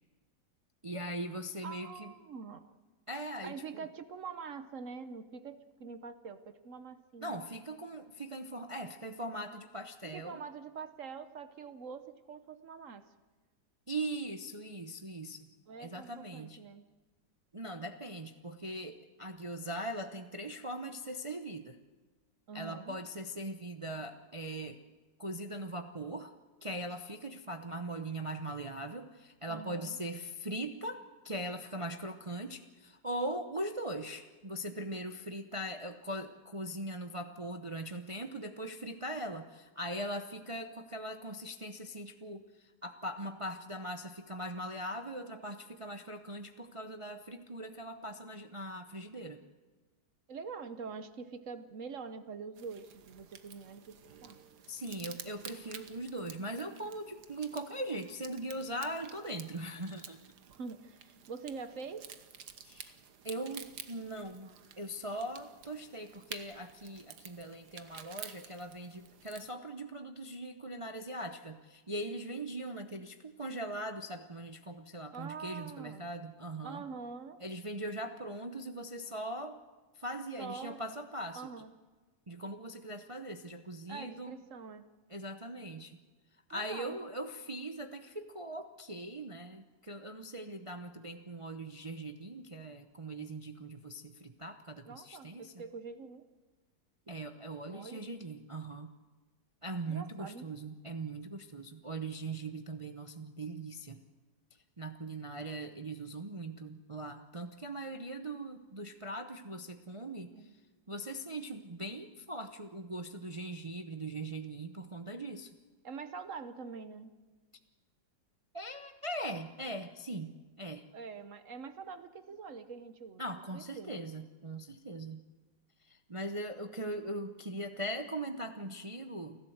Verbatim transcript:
E aí você meio que. Ah, É, aí aí fica tipo. tipo uma massa, né? Não fica tipo que nem pastel, fica tipo uma massinha. Não, fica com. Fica em, for... é, fica em formato de Fica em pastel. formato de pastel, só que o gosto é de como se fosse uma massa. Isso, isso, isso. Não é tão crocante, Exatamente. né? Não, depende, porque a gyoza, ela tem três formas de ser servida. Ela pode Aham. ser servida é, cozida no vapor, que aí ela fica de fato mais molinha, mais maleável. Ela pode ser Aham. frita, que aí ela fica mais crocante. Ou os dois. Você primeiro frita, eh, co- cozinha no vapor durante um tempo, depois frita ela. Aí ela fica com aquela consistência assim, tipo, a pa- uma parte da massa fica mais maleável e outra parte fica mais crocante por causa da fritura que ela passa na, ge- na frigideira. É legal, então acho que fica melhor, né? Fazer os dois. Tipo, você cozinhar e depois fritar. Sim, eu, eu prefiro com os dois, mas eu como de, de qualquer jeito. Sendo gyoza, eu tô dentro. Você já fez? Eu não. Eu só tostei, porque aqui, aqui em Belém tem uma loja que ela vende, que ela é só pro- de produtos de culinária asiática. E aí eles vendiam naquele tipo congelado, sabe como a gente compra, sei lá, pão de queijo no Ah, supermercado? Aham. aham. Eles vendiam já prontos e você só fazia. Eles tinham passo a Só. passo Aham. de como que você quisesse fazer, seja É, cozido. descrição, é. Exatamente. Aí eu, Legal. eu fiz, até que ficou ok, né? Porque eu, eu não sei lidar muito bem com óleo de gergelim, que é como eles indicam de você fritar por causa da Nossa, tem que ser consistência. com gergelim. É, é óleo de Óleo. gergelim, aham. É muito Engraçado. gostoso, é muito gostoso. Óleo de gengibre também, nossa, uma delícia. Na culinária eles usam muito lá. Tanto que a maioria do- dos pratos que você come, você sente bem forte o o gosto do gengibre, do gergelim por conta disso. É mais saudável também, né? É, é, sim, é. É, mas é mais saudável do que esses óleos que a gente usa, Ah, com com certeza. certeza, com certeza. Mas eu- o que eu, eu queria até comentar contigo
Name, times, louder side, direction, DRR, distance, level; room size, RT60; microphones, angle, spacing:
voice 1, 0.8-2.1 3.1-3.9 7.2-10.4 13.9-15.5 15.8-16.6 17.5-21.8 22.5-24.8 25.2-26.3 26.6-49.4 54.7-60.2 62.6-63.0 63.2-64.5 64.8-76.8 77.4-79.6 79.9-81.5 82.3-84.3 85.1-86.0 86.5-95.6 97.1-98.9 99.6-104.0 104.8-110.5 110.9-115.5 118.5-120.8 123.2-125.2 125.8-129.4, right 1 dB, 35° right, 7 dB, 0.5 m, -40 dB
voice 2, 1.6-2.7 3.4-7.4 10.1-13.1 15.7-16.8 22.5-23.0 29.5-30.0 50.3-54.4 60.5-62.1 75.1-76.1 76.6-77.4 80.4-80.8 81.3-81.7 83.9-84.8 86.5-87.0 94.8-96.2 97.6-98.0 99.9-100.5 110.3-110.5 115.8-117.2 120.9-123.3 123.5-124.0, right 5 dB, 55° right, 11 dB, 1.1 m, -45 dB
sound 1, 52.6-69.5, right 8 dB, 70° right, 1.7 m, -51 dB
29.5 x 12.5 x 7.9 m, 1.3 s
omnidirectional pair, 1.9 m